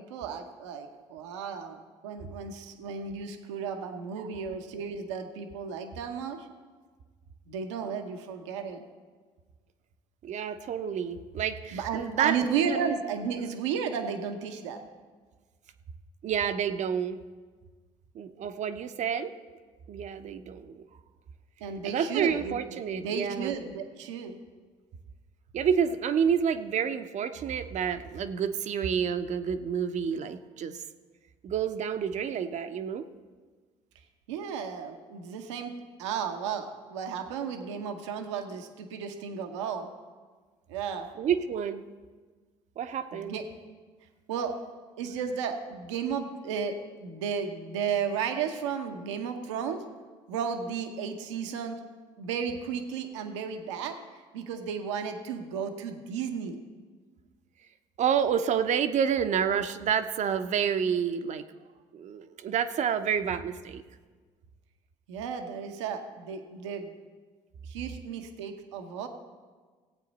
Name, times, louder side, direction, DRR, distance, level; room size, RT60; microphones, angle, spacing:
voice 1, 0.0-6.5 7.5-8.8 11.7-14.8 21.6-22.6 22.9-24.4 34.3-35.7 36.0-39.9 40.7-41.1 43.1-43.4 44.3-44.5 45.0-46.7 47.0-49.8 50.3-51.8 52.2-54.0 54.3-56.6 65.1-66.9 67.6-69.1, right 7 dB, 90° right, 5 dB, 0.9 m, -33 dB
voice 2, 10.2-13.0 16.2-17.2 18.1-19.3 19.9-20.8 21.8-23.5 25.5-30.8 31.4-33.0 41.2-41.8 42.8-43.4 58.0-61.4 61.9-63.8, right 7 dB, 55° right, 9 dB, 0.7 m, -29 dB
16.0 x 8.4 x 4.1 m, 1.5 s
hypercardioid pair, 65°, 15 cm